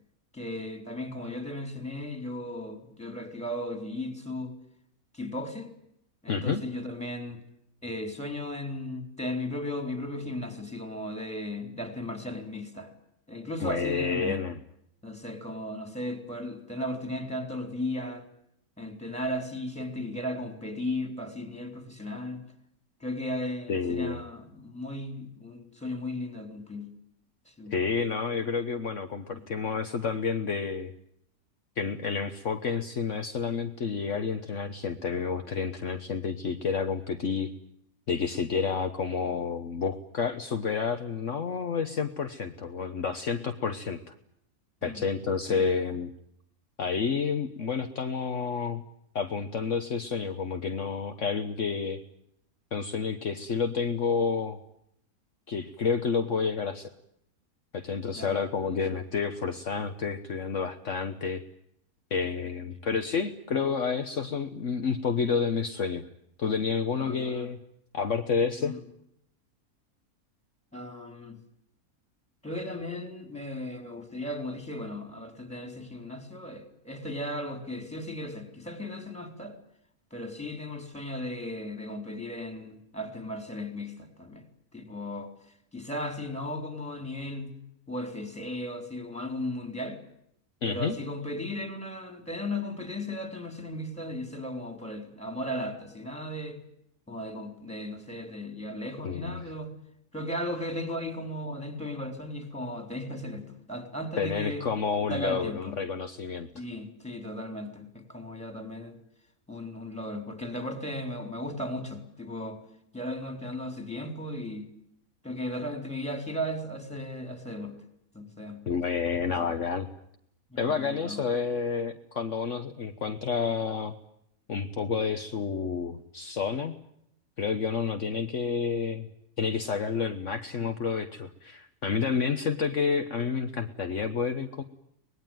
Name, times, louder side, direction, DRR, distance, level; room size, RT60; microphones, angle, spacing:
voice 1, 0.3-4.6 5.1-5.7 6.2-7.4 7.8-12.9 13.3-14.4 15.0-18.3 18.8-22.4 23.0-26.9 27.5-27.7 29.3-29.4 44.8-45.0 45.5-45.6 58.1-59.0 66.9-67.5 68.6-68.8 70.7-71.4 72.4-79.6 80.1-84.4 84.7-85.3 85.7-87.5 87.9-90.0 90.6-96.6 97.1-99.7 100.1-104.6 105.1-105.7 106.5-109.0 109.5-112.6 112.9-114.7 115.2-117.7 118.1-118.6 119.3-119.6 120.5-121.2, left 1 dB, 5° left, 6 dB, 4.0 m, -36 dB
voice 2, 6.3-6.6 13.6-14.6 23.7-24.2 27.7-30.9 31.8-37.5 38.1-44.0 44.8-46.1 46.8-48.8 49.1-52.0 52.7-54.6 55.5-56.9 57.7-61.4 62.1-66.0 66.4-67.6 67.9-68.7 90.6-91.0 99.0-99.4 104.2-106.5 118.7-119.9 120.6-123.9 124.5-126.7 127.4-129.1 129.4-134.6, left 5 dB, 60° left, 6 dB, 1.5 m, -29 dB
24.5 x 20.0 x 9.2 m, 0.74 s
omnidirectional pair, 1.5 m